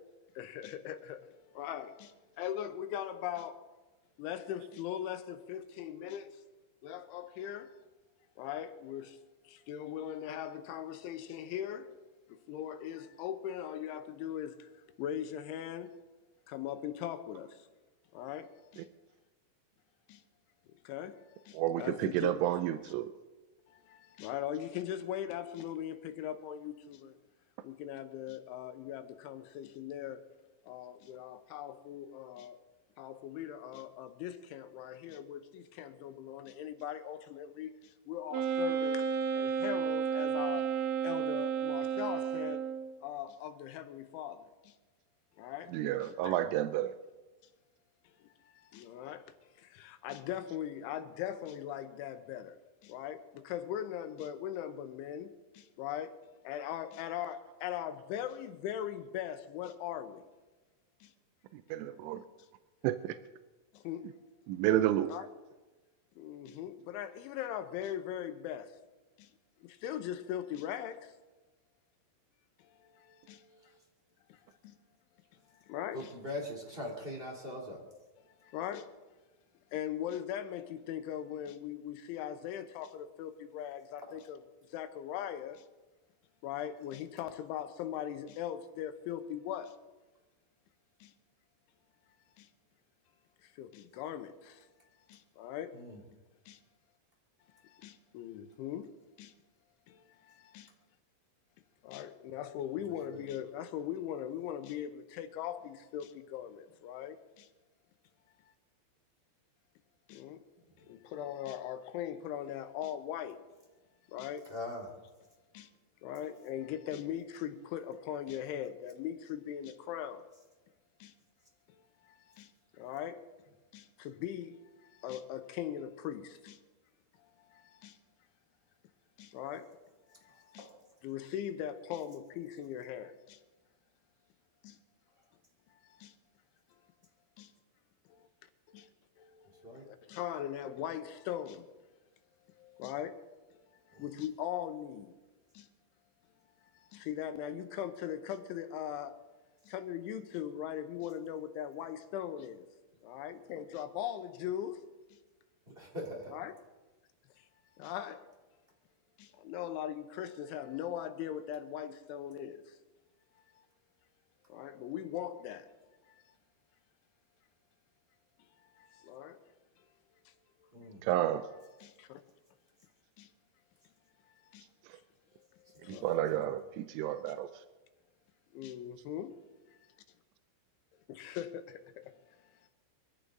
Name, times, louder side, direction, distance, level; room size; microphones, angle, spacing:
voice 1, 0.4-1.2 1.6-2.1 2.4-3.6 4.2-6.3 6.8-7.7 8.4-9.2 9.5-11.9 12.3-14.6 15.0-15.9 16.5-17.5 18.1-18.5 18.7-18.8 20.1-20.2 20.9-21.1 21.5-22.4 23.9-27.1 27.6-30.2 30.7-32.6 33.0-37.7 38.1-39.1 39.3-40.7 41.0-42.7 43.0-44.4 45.4-45.7 46.0-46.3 48.7-49.2 49.7-52.6 52.8-56.2 56.4-60.2 63.8-64.1 65.1-65.3 66.2-68.7 69.6-71.1 73.3-73.4 75.7-76.1 78.5-78.9 79.7-84.4 84.7-85.6 86.4-89.7 91.0-91.1 92.4-92.5 93.6-94.6 95.1-95.7 96.5-96.6 97.8-98.9 99.2-99.3 99.9-100.0 100.5-100.7 101.8-107.5 110.1-110.4 110.9-113.4 114.1-114.4 115.5-115.7 116.0-120.2 121.0-121.1 122.4-122.5 122.8-123.2 123.7-124.6 125.0-126.6 127.8-127.9 129.2-129.7 130.5-130.7 131.0-133.4 134.6-134.8 136.0-136.1 137.4-137.5 138.7-138.9 139.2-139.4 139.9-141.7 142.6-143.2 144.0-145.1 145.6-145.7 146.9-149.1 149.7-152.7 153.0-154.8 156.3-156.5 157.8-158.2 159.2-162.6 164.5-165.7 168.9-169.4 171.8-172.2 173.2-173.3 174.5-174.6 175.8-176.2 177.0-177.3 178.5-179.3 181.1-181.7, left 10 dB, 85° left, 3.3 m, -40 dB
voice 2, 21.5-23.1 45.7-46.9 61.5-62.2 62.8-63.2 64.5-65.2 171.0-171.5 175.9-177.5, right 13 dB, 85° right, 3.1 m, -31 dB
Wind instrument woodwind instrument, 38.3-43.0, right 7 dB, 70° right, 2.5 m, -32 dB
voice 3, 75.9-77.8 84.0-84.1 95.7-96.0 102.8-103.2 114.5-114.9 130.6-130.7 139.6-139.8 143.9-144.0 155.7-156.4 170.7-171.0 175.9-176.0 176.3-176.5, left 1 dB, 15° right, 2.1 m, -42 dB
23.5 x 15.0 x 3.8 m
omnidirectional pair, 5.5 m